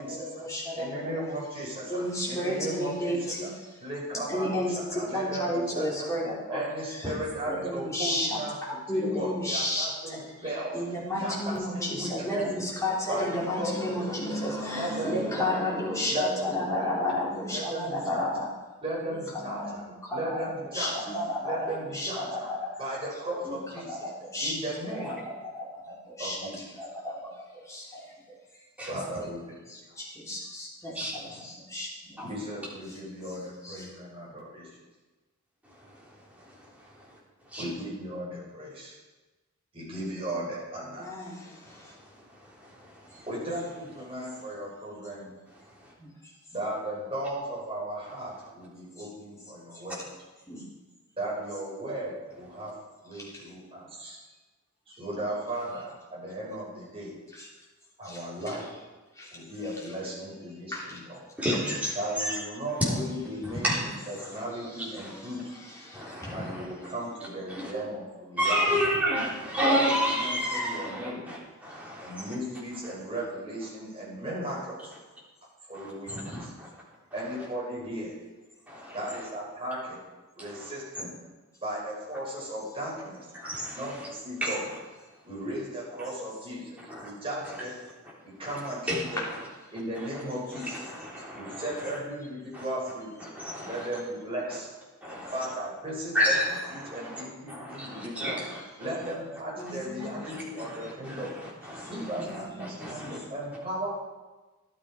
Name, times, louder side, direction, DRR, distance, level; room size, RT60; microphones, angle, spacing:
voice 1, 0.0-1.0 1.9-3.2 4.3-7.1 7.4-10.2 10.7-18.5 19.0-22.8 23.4-23.6 23.9-24.5 25.1-26.4 26.8-28.1 29.7-32.2 32.9-33.0 33.6-33.9 40.9-42.0 43.1-43.2 46.0-46.3 49.0-49.1 49.7-49.8 50.5-50.6 53.1-53.3 57.3-57.5 58.0-58.2 58.5-58.6 59.1-59.4 59.8-59.9 60.7-61.0 64.6-65.3 65.7-66.3 99.6-100.3 101.8-102.6, left 1 dB, 15° left, -5 dB, 3.3 m, -33 dB
voice 2, 0.8-3.2 3.8-6.1 6.5-8.5 8.9-10.8 11.1-12.4 13.1-14.4 14.7-15.6 16.1-16.9 17.5-18.3 18.8-19.8 20.1-21.1 21.4-22.5 22.8-24.0 24.4-25.2 26.2-26.6 28.9-29.6 29.9-30.0 32.3-34.7 37.6-39.0 39.7-41.1 43.3-45.3 46.5-50.1 51.2-52.7 53.0-54.2 55.0-57.2 58.0-58.7 59.3-61.2 62.0-63.7 64.1-65.6 66.3-68.8 69.6-71.4 72.0-74.9 75.7-76.5 77.1-78.2 78.9-80.0 80.4-81.1 81.6-83.3 83.7-83.9 84.2-84.6 85.2-87.7 88.2-89.2 89.7-90.7 91.3-93.1 93.5-94.7 95.1-96.3 96.7-98.4 98.8-101.3 101.9-103.9, right 1 dB, 25° right, -5 dB, 5.0 m, -36 dB
voice 3, 35.6-37.2 37.4-37.7 41.6-43.3 45.5-45.9 61.4-62.4 62.8-62.9 63.4-64.4 65.0-65.1 65.9-66.6 67.5-67.7 68.4-72.3 72.8-72.9 75.7-76.7 77.1-77.4 78.7-79.3 80.4-80.7 83.3-84.1 84.4-84.8 86.0-86.1 86.9-87.1 87.4-87.6 88.4-89.4 89.9-90.2 90.5-92.0 92.5-92.6 93.2-93.9 95.0-95.4 96.1-99.1 100.0-103.2, equal, 5° right, -6 dB, 3.4 m, -32 dB
13.0 x 11.0 x 4.9 m, 1.2 s
head